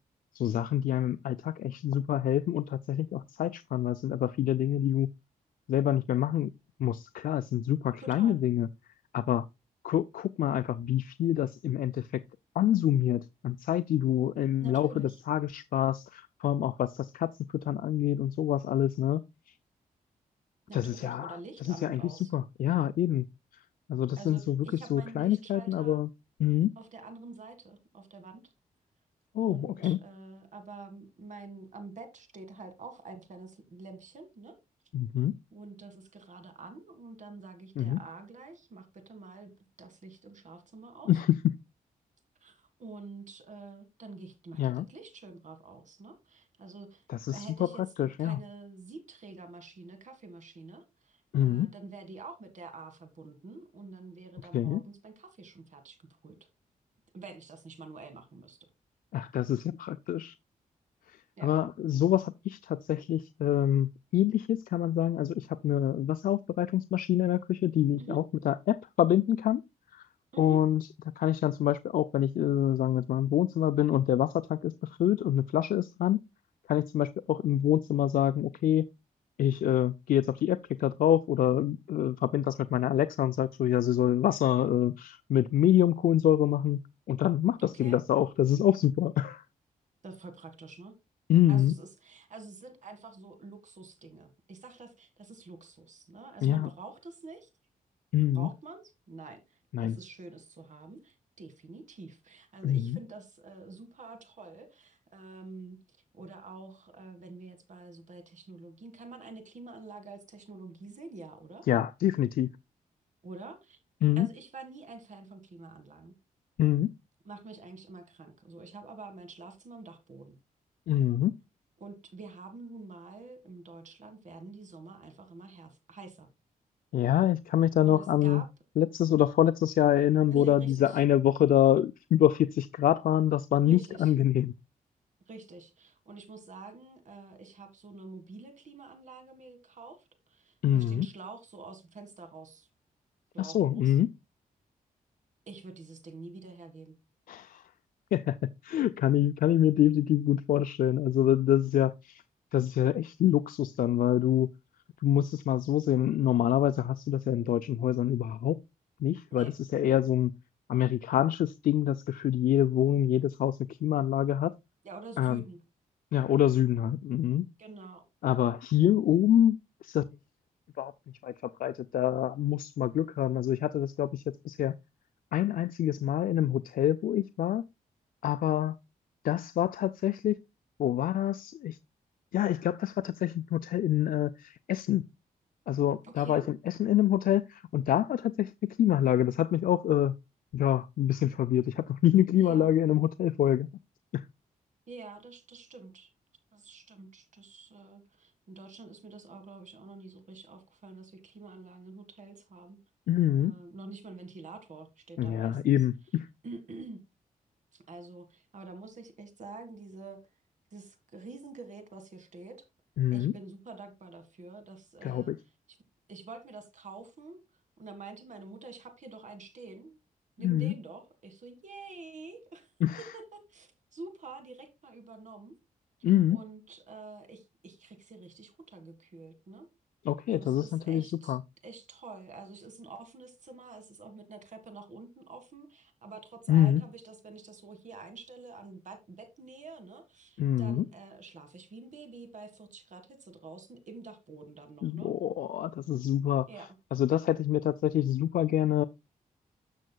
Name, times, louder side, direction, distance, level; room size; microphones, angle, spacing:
voice 1, 0.4-5.1 5.7-6.5 6.8-8.7 9.1-9.4 9.8-12.1 12.6-17.3 17.7-19.2 20.7-21.4 21.7-23.3 23.9-26.1 26.4-26.7 29.4-30.0 34.9-35.3 37.8-38.0 41.1-41.4 44.6-44.9 47.2-47.7 48.0-48.4 51.3-51.7 54.5-54.8 59.1-60.3 61.4-69.6 69.9-70.0 70.4-70.9 71.2-74.7 75.0-76.2 76.7-78.8 79.4-86.8 87.1-89.4 91.3-91.7 96.4-96.7 98.1-98.5 99.7-100.0 102.6-103.0 111.7-112.5 114.0-114.3 116.6-116.9 120.9-121.3 126.9-128.4 128.8-134.5 140.6-141.1 143.4-144.1 147.3-147.6 148.1-148.4 148.6-152.2 152.5-154.5 155.0-158.6 159.0-160.3 160.7-164.5 165.2-165.4 166.1-167.4 168.2-169.6 169.8-170.0 170.8-170.9 171.2-171.3 171.6-174.7 175.3-177.6 178.2-178.7 179.2-180.4 180.8-181.8 182.3-185.0 185.7-188.5 188.8-190.1 190.5-193.7 194.1-194.2 203.1-203.5 205.2-206.3 213.0-213.3 215.0-215.4 220.4-220.7 222.8-223.0 226.0-226.4 230.1-231.4 236.5-236.8 240.4-240.8 244.8-246.5 246.9-248.9, left 11 dB, 75° left, 0.4 m, -26 dB
voice 2, 8.0-8.4 14.6-15.2 20.7-22.3 24.2-26.0 26.7-28.5 29.4-34.6 35.5-39.5 39.8-41.2 42.4-56.4 57.1-58.7 61.4-61.5 68.0-68.2 70.3-70.6 87.6-88.0 90.0-90.9 91.5-97.5 98.3-111.7 113.2-113.8 114.2-116.1 117.2-120.4 121.8-126.3 127.8-128.5 130.3-131.0 133.6-134.1 135.3-142.7 143.3-144.0 145.5-147.0 159.3-159.5 164.8-165.6 167.6-168.0 186.0-186.5 192.4-192.7 194.9-196.1 196.5-202.8 203.4-205.8 206.4-207.0 207.7-210.2 210.7-212.7 213.1-215.3 215.7-215.8 216.1-217.4 217.8-220.0 220.4-222.7 223.0-225.6 226.3-229.7 230.3-231.4 231.6-245.2 246.5-246.7, right 3 dB, 55° right, 1.8 m, -47 dB
12.5 x 6.5 x 2.3 m
cardioid pair, 110°, 15 cm